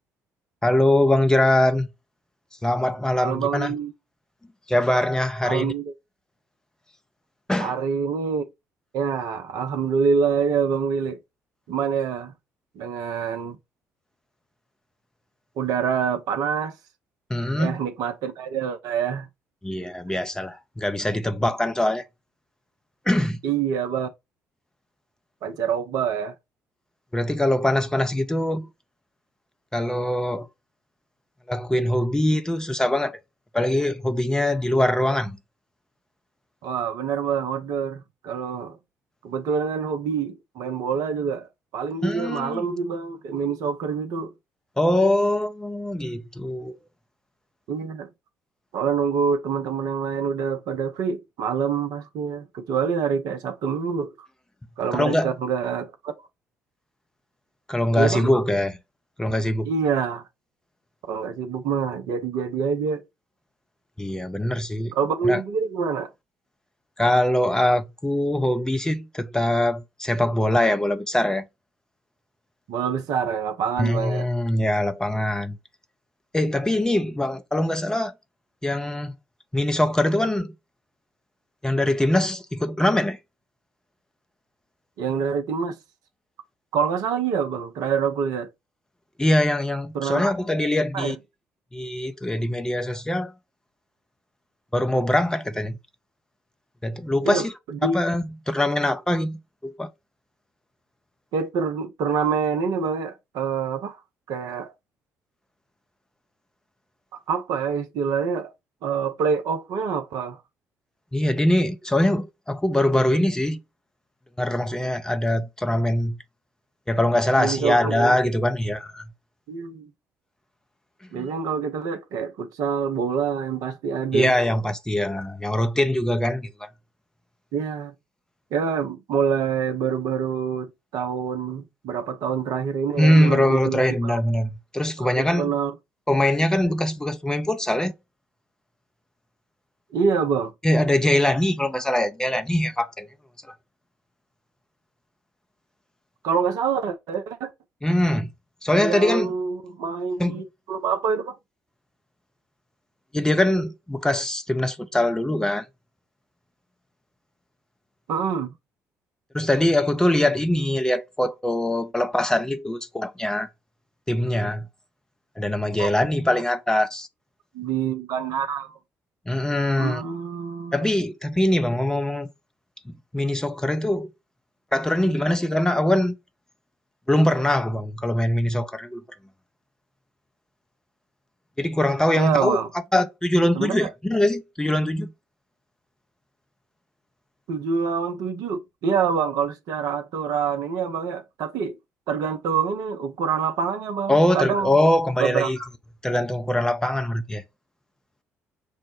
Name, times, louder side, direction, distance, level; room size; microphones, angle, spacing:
voice 1, 0.6-1.9 2.6-3.7 4.7-5.7 7.5-7.7 17.3-17.8 19.6-22.0 23.1-23.4 27.1-28.7 29.7-30.5 31.5-33.2 33.5-35.4 42.0-42.6 44.8-46.8 54.9-55.3 57.7-58.8 59.2-59.7 64.0-64.9 65.2-65.4 67.0-71.4 73.8-75.6 76.3-78.1 78.6-79.1 79.5-80.5 81.6-83.2 89.2-91.2 91.7-93.3 94.7-95.8 96.8-97.5 97.8-99.9 111.1-113.6 114.4-116.2 116.9-119.0 121.2-121.3 124.1-126.7 133.0-135.5 136.1-137.9 140.6-143.1 143.5-143.6 147.8-148.3 148.6-149.3 150.2-150.5 153.1-155.7 159.3-163.5 164.1-164.7 165.4-167.1 169.3-170.0 170.7-172.3 172.9-174.1 174.7-176.2 177.1-179.0 181.6-182.6 182.9-185.1 194.1-195.7 196.0-197.4, left 1 dB, 10° left, 0.5 m, -22 dB
voice 2, 3.2-3.9 5.4-5.9 7.6-8.5 8.9-11.2 11.7-12.3 12.8-13.6 15.6-16.7 17.6-19.3 23.4-24.1 25.4-26.3 36.6-38.8 39.2-44.3 47.7-48.1 48.7-54.3 54.8-56.1 57.9-58.3 59.7-60.2 61.1-63.0 64.9-66.1 72.7-74.3 85.0-85.8 86.7-88.5 89.9-90.2 90.9-91.1 97.2-98.0 101.3-104.0 104.3-104.7 107.1-108.5 108.8-110.4 117.4-118.2 119.5-119.9 121.1-124.3 127.5-127.9 128.5-134.1 135.0-135.7 139.9-140.5 146.2-147.5 148.7-151.4 158.1-158.5 165.8-165.9 167.5-168.8 169.8-170.9 182.2-182.7 183.5-183.9 187.5-191.8 192.1-194.8 195.2-195.5, right 6 dB, 55° right, 0.6 m, -26 dB
6.2 x 2.1 x 2.9 m
figure-of-eight pair, 45°, 7 cm